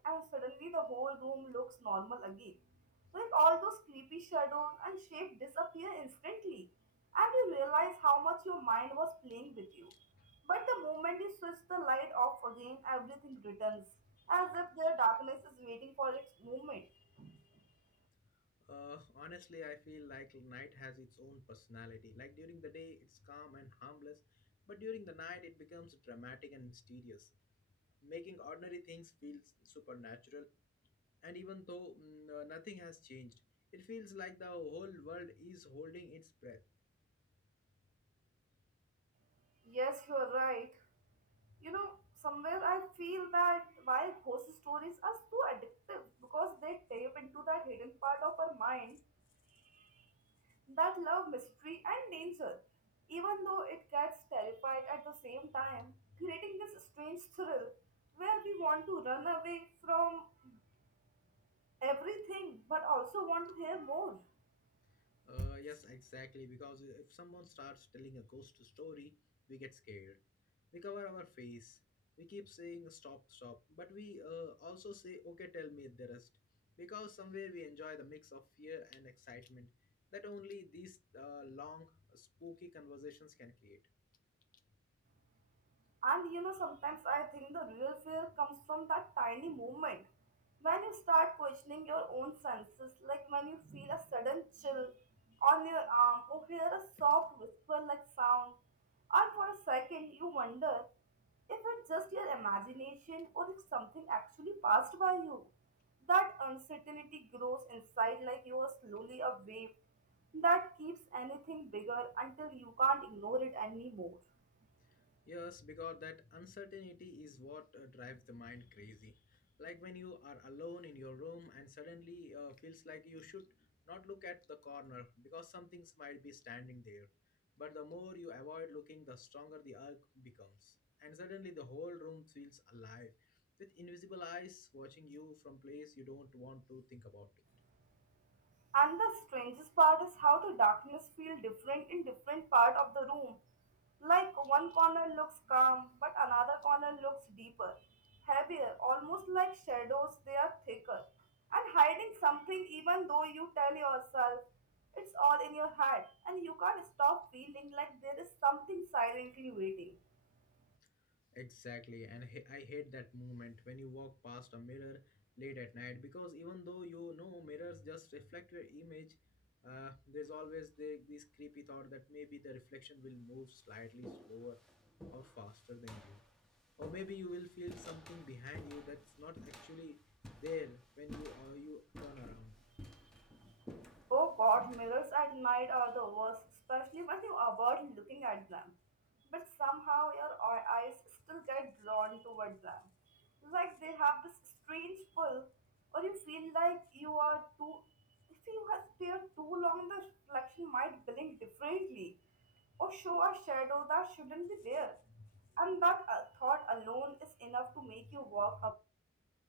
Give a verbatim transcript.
and suddenly the whole room looks normal again. Like all those creepy shadows and shape disappear instantly, and you realize how much your mind was playing with you. But the moment you switch the light off again, everything returns, as if their darkness is waiting for its moment. Uh, honestly, I feel like night has its own personality. Like during the day, it's calm and harmless, but during the night, it becomes dramatic and mysterious, making ordinary things feel supernatural. And even though mm, uh, nothing has changed, it feels like the whole world is holding its breath. Yes, you're right. You know, somewhere I feel that why ghost stories are so addictive because they tap into that hidden part of our mind that love mystery and danger, even though it gets terrified at the same time, creating this strange thrill where we want to run away from everything but also want to hear more. Uh, yes, exactly. Because if someone starts telling a ghost story, we get scared. We cover our face. We keep saying stop, stop. But we uh, also say, okay, tell me the rest. Because somewhere we enjoy the mix of fear and excitement that only these uh, long, spooky conversations can create. And you know, sometimes I think the real fear comes from that tiny moment when you start questioning your own senses, like when you feel a sudden chill on your arm or hear a soft whisper like sound, and for a second you wonder if it's just your imagination or if something actually passed by you. That uncertainty grows inside like you are slowly a wave that keeps anything bigger until you can't ignore it anymore. Yes, because that uncertainty is what uh, drives the mind crazy. Like when you are alone in your room and suddenly uh, feels like you should not look at the corner because some things might be standing there. But the more you avoid looking, the stronger the urge becomes. And suddenly the whole room feels alive with invisible eyes watching you from place you don't want to think about it. And the strangest part is how the darkness feels different in different part of the room. Like one corner looks calm, but another corner looks deeper, heavier, almost like shadows, they are thicker. And hiding something even though you tell yourself it's all in your head and you can't stop feeling like there is something silently waiting. Exactly, and ha- I hate that moment when you walk past a mirror late at night because even though you know mirrors just reflect your image, uh, there's always the, this creepy thought that maybe the reflection will move slightly slower or faster than you, or maybe you will feel something behind you that's not actually there when you uh, you turn around. Oh god, mirrors at night are the worst, especially when you avoid looking at them. But somehow your eye- eyes still get drawn toward them. Like they have this strange pull, or you feel like you are too. If you have stared too long, the reflection might blink differently, or show a shadow that shouldn't be there. And that uh, thought alone is enough to make you walk up.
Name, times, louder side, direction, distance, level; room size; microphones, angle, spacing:
voice 1, 0.0-2.5 3.1-6.7 7.1-9.9 10.5-13.8 14.3-16.9 17.2-17.3 39.7-40.7 41.6-42.0 42.2-46.0 46.3-49.0 50.7-52.6 53.1-55.9 56.2-57.7 58.2-60.3 61.8-64.2 86.0-90.0 90.6-94.9 95.4-98.5 99.1-100.9 101.5-105.4 106.1-109.7 110.3-114.2 138.7-143.4 144.0-147.8 148.3-151.1 151.5-154.4 154.9-159.9 184.1-186.4 186.7-188.7 189.3-191.0 191.3-192.8 193.4-194.3 194.7-195.4 195.9-197.8 198.5-202.1 202.8-205.0 205.6-208.7, right 4 dB, 45° right, 0.6 m, -35 dB
voice 2, 16.9-17.4 18.7-24.2 24.7-27.3 28.0-30.5 31.2-33.3 33.7-36.6 65.3-69.1 69.5-70.2 70.7-71.8 72.2-76.3 76.8-79.7 80.1-83.8 115.3-123.5 123.9-127.1 127.6-133.1 133.6-137.3 161.3-165.0 165.4-169.1 169.6-174.6 175.1-176.2 176.8-180.0 180.4-182.5 205.1-205.2, left 4 dB, 50° left, 0.6 m, -49 dB
sound 1, 170.2-170.7 171.6-171.7 172.6-172.7 173.0-186.6, equal, 5° left, 0.5 m, -56 dB
4.2 x 3.5 x 2.7 m
head